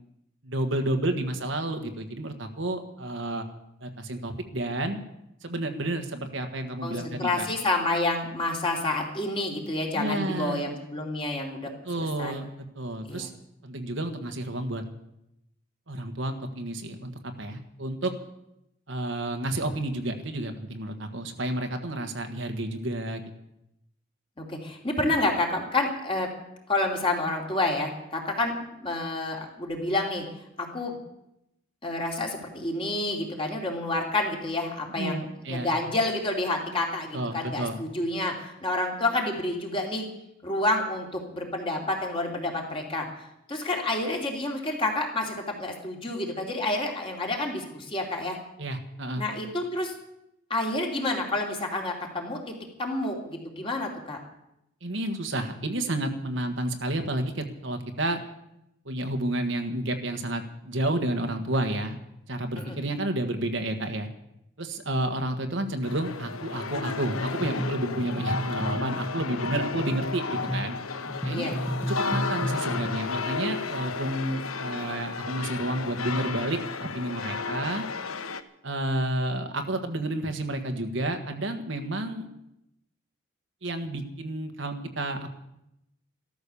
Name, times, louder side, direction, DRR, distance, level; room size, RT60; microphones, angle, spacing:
voice 1, 0.4-3.4 3.8-5.0 5.4-7.5 9.9-10.6 11.8-12.5 12.7-13.3 13.6-14.8 15.9-18.1 18.9-23.2 34.9-35.7 37.1-37.8 48.6-49.2 54.8-58.2 58.8-62.0 62.3-64.1 64.6-70.8 71.2-71.5 71.9-77.8 78.6-82.3 83.6-85.3, right 1 dB, 60° right, 6 dB, 1.5 m, -30 dB
voice 2, 6.8-11.7 12.2-12.4 13.1-13.3 24.4-26.3 26.7-28.5 28.8-30.2 30.6-31.0 31.8-40.0 40.4-43.1 43.5-48.4 49.2-49.9 50.5-52.5 52.8-54.2 62.6-62.8 71.3-71.5, left 2 dB, 25° left, 1 dB, 2.8 m, -29 dB
sound 1, 65.8-78.4, left 4 dB, 90° left, 0.9 m, -33 dB
sound 2, 67.1-73.0, equal, ahead, 1.0 m, -34 dB
14.0 x 13.5 x 7.0 m, 0.83 s
head